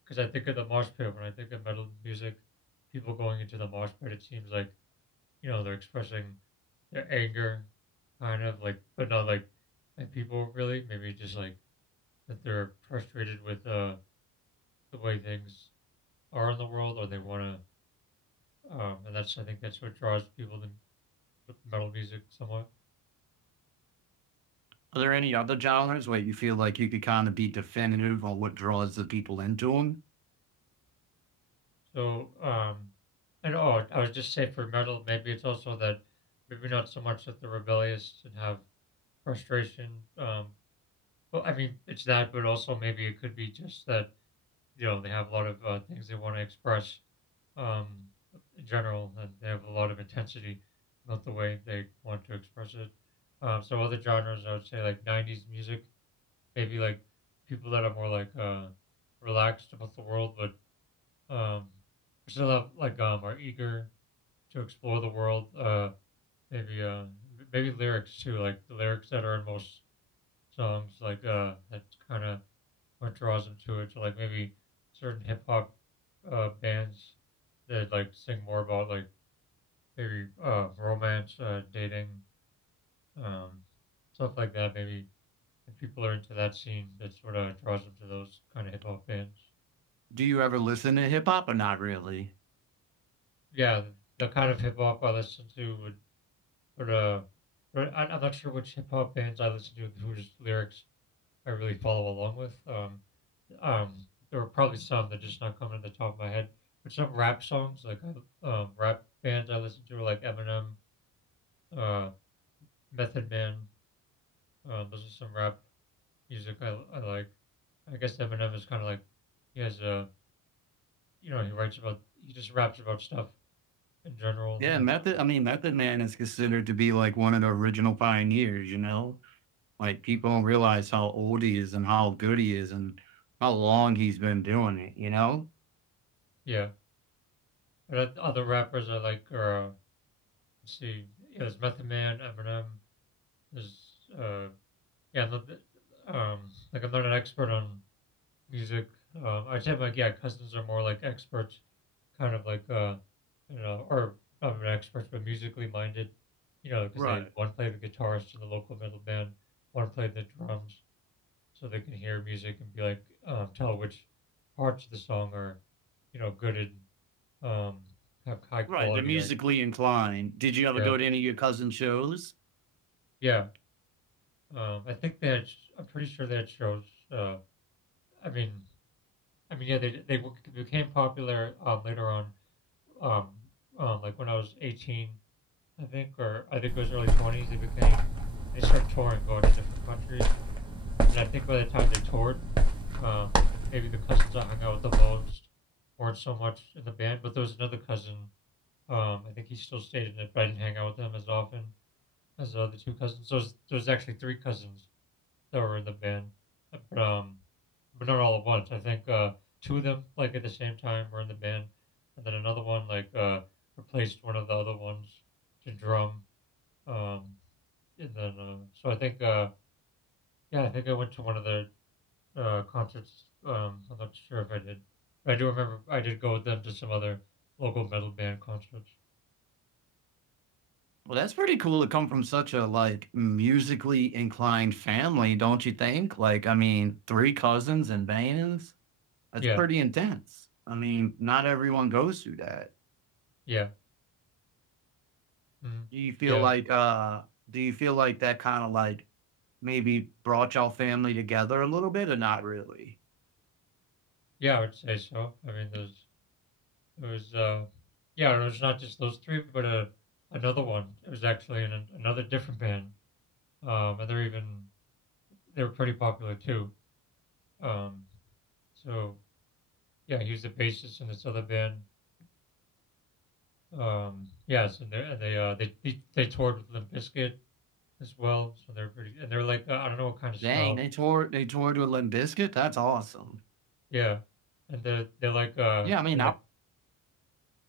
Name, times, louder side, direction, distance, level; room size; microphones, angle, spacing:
voice 1, 0.1-2.3 2.9-4.6 5.4-6.3 6.9-7.6 8.2-9.4 10.0-11.5 12.4-14.0 14.9-15.7 16.3-17.6 18.6-20.7 21.7-22.6 31.9-32.9 33.4-35.9 36.5-37.2 37.4-38.6 39.3-40.5 41.3-44.0 44.8-47.0 47.6-48.1 48.6-50.5 51.1-52.9 53.4-55.8 56.6-56.9 57.5-58.7 59.2-59.7 60.0-60.5 61.3-61.7 62.3-63.9 64.5-65.9 66.5-69.8 70.6-71.8 72.1-72.4 73.0-74.5 74.9-75.6 76.2-77.1 77.7-79.0 80.0-82.2 83.2-83.6 84.2-85.0 85.8-88.3 88.5-89.3 93.5-93.9 94.2-95.9 96.8-97.2 97.7-100.8 101.5-103.0 103.6-104.0 104.3-106.5 106.8-109.0 109.2-110.7 111.7-112.1 112.9-113.6 114.6-115.5 116.3-117.2 117.9-119.0 119.6-120.1 121.2-123.2 124.0-124.8 136.5-136.7 137.9-139.7 140.7-142.8 143.5-144.5 145.1-145.6 146.0-147.8 148.5-148.8 149.1-151.6 152.2-153.0 153.5-154.1 154.4-156.0 156.6-159.3 159.7-160.8 161.6-162.9 163.2-164.0 164.6-165.5 166.1-166.7 167.4-167.8 168.3-169.3 170.7-170.9 173.2-173.5 174.5-176.8 177.1-177.4 178.2-178.6 179.5-182.3 182.9-183.4 183.7-185.2 185.8-188.0 188.5-190.3 191.1-192.4 193.0-193.4 193.7-195.4 196.0-198.3 198.9-201.7 202.4-204.8 205.5-206.3 206.9-207.3 207.9-209.3 209.6-211.7 212.2-213.4 213.9-215.2 215.7-216.2 216.9-217.3 218.0-219.5 220.5-221.6 222.3-224.8 225.2-227.2 227.6-228.8 239.4-239.6 243.5-243.7 245.6-245.9 246.3-246.5 254.4-255.9 257.0-257.6 258.2-259.8 260.3-262.9 263.6-264.6 265.5-266.7 267.6-268.0 268.8-269.1 270.1-271.8 273.7-277.3 278.0-280.8 283.9-284.2 284.7-286.3, left 4 dB, 35° left, 0.7 m, -32 dB
voice 2, 24.9-30.0 90.1-92.3 124.6-129.2 129.8-132.9 133.4-135.4 157.0-157.3 168.7-172.3 231.1-238.7 239.3-240.2 240.7-242.7 245.9-247.2 247.5-249.0 249.6-252.9 280.4-283.3 285.8-286.3, right 9 dB, 75° right, 0.5 m, -27 dB
sound 1, 186.7-195.3, equal, 15° right, 0.5 m, -24 dB
4.6 x 2.1 x 3.0 m
cardioid pair, 130°, 33 cm